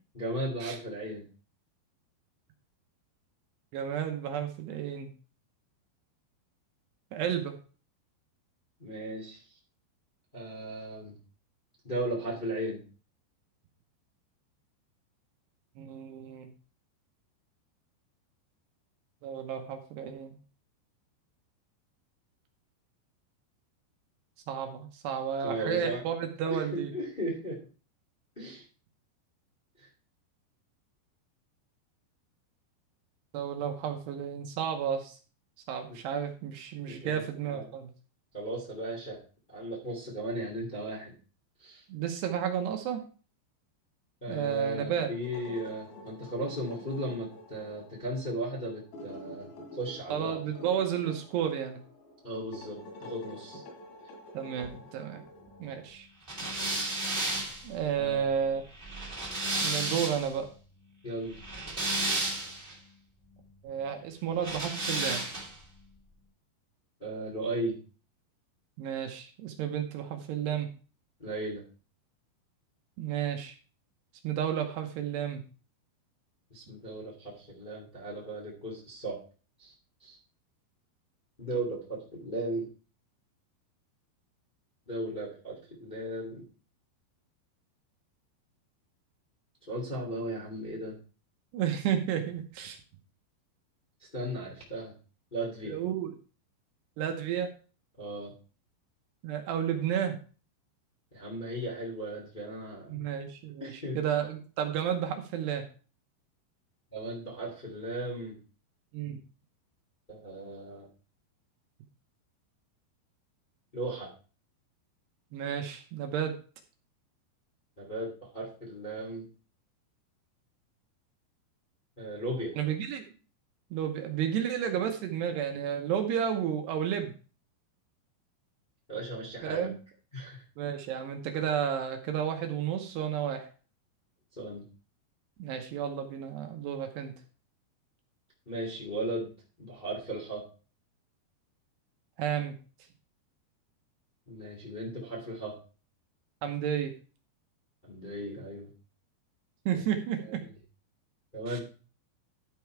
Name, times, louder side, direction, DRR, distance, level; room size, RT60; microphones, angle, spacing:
voice 1, 0.1-1.2 8.8-9.4 10.3-11.2 11.8-12.8 25.4-26.0 26.5-27.6 28.3-28.6 29.8-29.9 35.9-36.0 36.9-37.6 38.3-39.2 39.5-41.1 41.6-41.8 44.2-50.4 52.2-53.6 57.9-58.3 61.0-61.4 67.0-67.8 71.2-71.6 76.5-79.2 79.6-79.7 80.0-80.2 81.4-82.7 84.9-86.4 89.7-90.9 94.1-94.9 95.3-95.8 98.0-98.3 101.1-103.1 103.6-104.0 106.9-108.4 110.1-110.9 113.7-114.1 117.8-119.2 122.0-122.5 128.9-129.7 130.1-130.4 134.3-134.6 138.4-139.3 139.6-140.4 144.3-145.6 147.8-148.7 149.7-150.0 150.2-150.4 151.3-151.6, right 1 dB, 20° left, -3 dB, 1.5 m, -36 dB
voice 2, 3.7-5.1 7.1-7.6 15.8-16.5 19.2-20.4 24.5-26.9 33.3-35.2 35.7-37.9 41.9-43.0 44.3-45.1 50.1-51.8 54.3-55.2 55.6-56.1 57.6-58.7 59.6-60.5 63.6-65.2 68.8-70.7 73.0-73.5 74.2-75.4 91.5-92.8 95.7-96.1 97.0-97.5 99.2-100.2 102.9-105.6 108.9-109.2 115.3-116.4 122.6-123.1 123.7-127.1 129.4-129.8 130.6-133.5 135.4-137.2 142.2-142.6 146.4-146.9 149.7-150.4 151.5-151.6, right 9 dB, 75° right, 4 dB, 2.9 m, -32 dB
sound 1, 45.1-55.9, left 1 dB, 85° left, 4.4 m, -47 dB
sound 2, 56.3-60.4 61.3-62.7 64.4-65.6, right 2 dB, 20° right, 1.6 m, -33 dB
11.5 x 5.4 x 4.6 m, 0.37 s
omnidirectional pair, 5.3 m